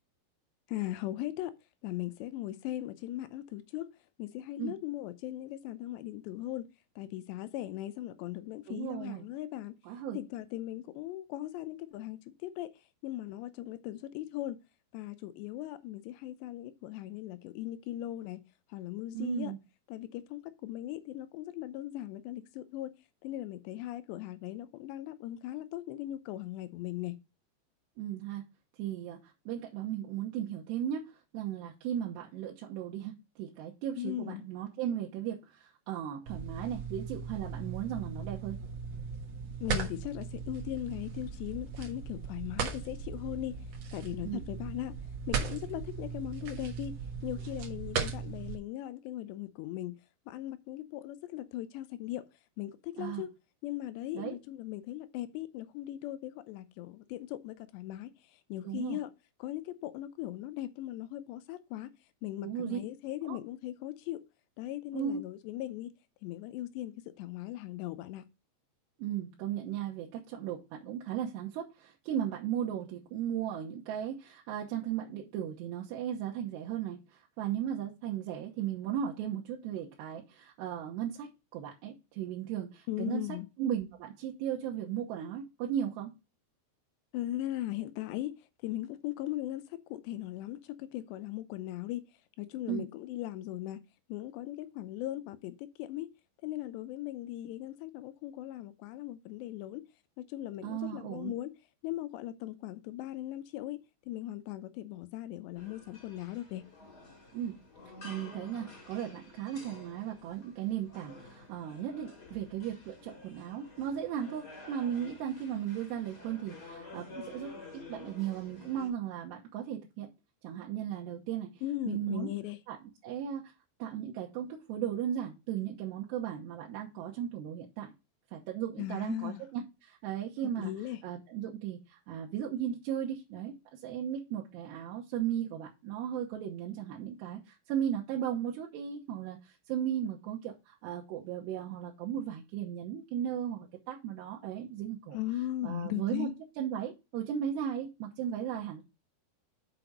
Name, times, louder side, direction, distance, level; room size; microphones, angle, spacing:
voice 1, 0.7-1.5 1.8-3.9 4.2-6.7 7.0-9.7 10.1-12.7 13.0-14.6 14.9-18.4 18.7-19.5 19.9-22.9 23.2-27.2 34.0-34.4 39.6-43.6 43.9-45.0 45.3-47.0 47.2-50.0 50.3-52.3 52.6-53.3 53.6-58.1 58.5-59.1 59.4-61.9 62.2-64.2 64.6-65.9 66.2-68.3 82.9-83.5 87.1-88.4 88.6-92.1 92.4-93.8 94.1-96.1 96.4-99.8 100.2-101.5 101.8-103.8 104.1-106.7 121.6-122.6 128.8-129.5 130.6-131.0 145.1-146.3, left 14 dB, 85° left, 2.9 m, -38 dB
voice 2, 8.7-9.3 9.9-10.2 19.1-19.6 28.0-28.4 28.8-38.6 44.2-44.4 53.0-53.3 54.1-54.4 58.6-59.0 62.4-62.8 63.3-63.4 64.9-65.2 69.0-86.1 92.7-92.9 100.6-101.3 107.3-107.6 108.0-120.1 120.4-122.3 122.7-123.5 123.8-127.9 128.3-130.7 131.0-145.2 145.6-146.3 146.6-148.8, right 10 dB, 80° right, 3.1 m, -36 dB
sound 1, 36.3-48.6, right 6 dB, 65° right, 1.6 m, -38 dB
sound 2, 105.6-118.9, left 3 dB, 30° left, 2.3 m, -51 dB
6.7 x 6.0 x 5.0 m
omnidirectional pair, 5.0 m